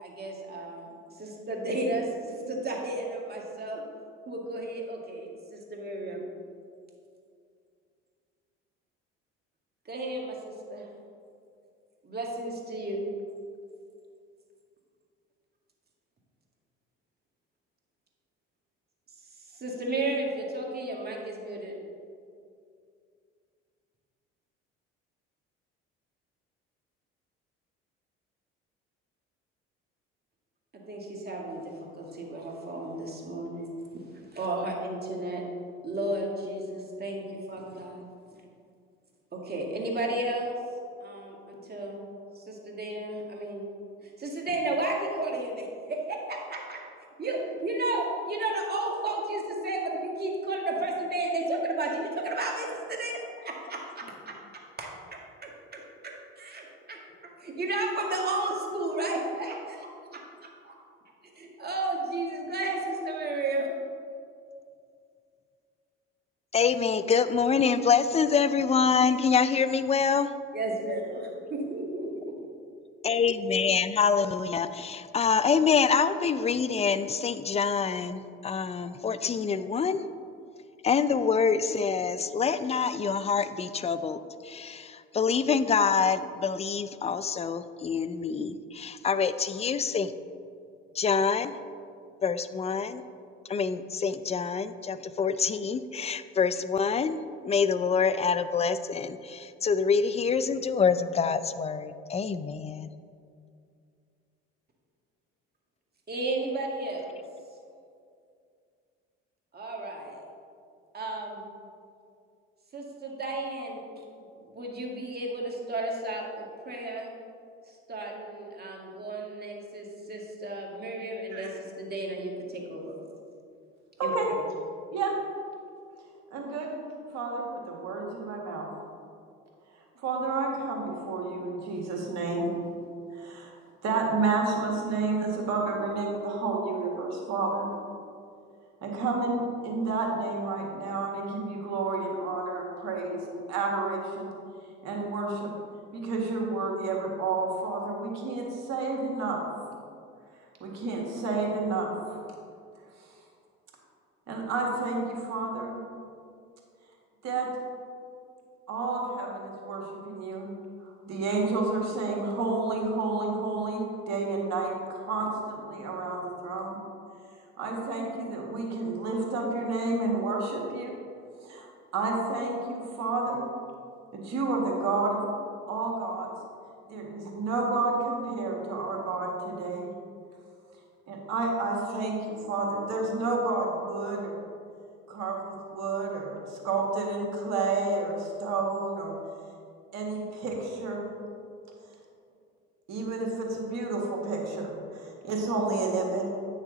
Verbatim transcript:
I guess um, Sister Dana, Sister Diana, and myself will go ahead. Okay, Sister Miriam. Go ahead, my sister. Blessings to you. Sister Miriam, if you're talking, your mic is muted. I think she's having difficulty with her phone this morning or her internet. Lord Jesus, thank you, Father God. Okay, anybody else? Um, until Sister Dana, I mean, Sister Dana, why I keep calling your name? you, you know, you know the old folks used to say when you keep calling the person name, they talking about you. You talking about me, Sister Dana? You know, I'm from the old school, right? Oh, Jesus. Go ahead, Sister Miriam. Amen. Good morning. Blessings, everyone. Can y'all hear me well? Yes, ma'am. Amen. Hallelujah. Uh, amen. I will be reading Saint John um, fourteen and one. And the word says, "Let not your heart be troubled. Believe in God. Believe also in me." I read to you Saint John, verse one. I mean, Saint John, chapter fourteen, verse one. May the Lord add a blessing to the reader, hearers, and doers of God's word. Amen. Anybody else? All right. Um, Sister Diane, would you be able to start us out with prayer? Starting, um, going next is Sister Miriam, and then Sister Dana. You can take over in Okay. prayer. Yeah, I'm good, Father, with the words in my mouth. Father, I come before you in Jesus' name, that matchless name that's above every name in the whole universe, Father. I come in, in that name right now, and I give you glory and honor and praise and adoration and worship because you're worthy of it all, Father. We can't say it enough. We can't say it enough. And I thank you, Father, that all of heaven is worshiping you. The angels are saying, "Holy, holy, holy," day and night, constantly around the throne. I thank you that we can lift up your name and worship you. I thank you, Father, that you are the God of all gods. There is no God compared to our God today. And I, I thank you, Father. There's no God wood or carved with wood or sculpted in clay or stone or any picture. Even if it's a beautiful picture, it's only an image.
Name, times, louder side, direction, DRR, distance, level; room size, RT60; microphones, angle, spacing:
voice 1, 0.0-3.9 4.3-6.2 9.9-10.9 12.0-13.0 19.5-21.7 30.7-33.7 34.1-35.4 35.8-38.0 39.3-40.6 41.0-42.0 42.4-43.7 44.0-46.8 47.2-53.1 53.5-53.8 54.8-54.9 56.4-57.0 57.4-59.8 61.4-63.7 70.5-72.3 106.1-107.1 109.5-110.2 110.9-111.5 112.7-113.8 114.2-117.1 117.7-123.0 124.0-124.4, right 2 dB, 35° right, 0 dB, 1.9 m, -33 dB
voice 2, 66.5-70.3 73.0-80.0 80.8-84.2 84.5-90.1 91.0-91.5 92.2-93.0 93.5-97.2 97.4-102.9, left 6 dB, 20° left, 13 dB, 0.4 m, -26 dB
voice 3, 124.0-124.3 124.9-125.1 126.3-126.7 127.1-128.7 130.0-132.5 133.1-133.5 133.8-137.7 138.8-144.3 144.8-145.5 145.9-149.4 150.6-152.2 154.3-155.8 157.2-157.5 158.7-160.5 160.8-166.8 167.6-171.0 171.4-171.7 171.9-173.4 174.1-175.2 175.7-176.3 176.9-179.9 181.1-184.4 185.1-189.1 189.9-191.1 192.9-196.2, right 3 dB, 60° right, 0 dB, 1.9 m, -30 dB
9.1 x 6.4 x 3.9 m, 2.4 s
supercardioid pair, 70°, 29 cm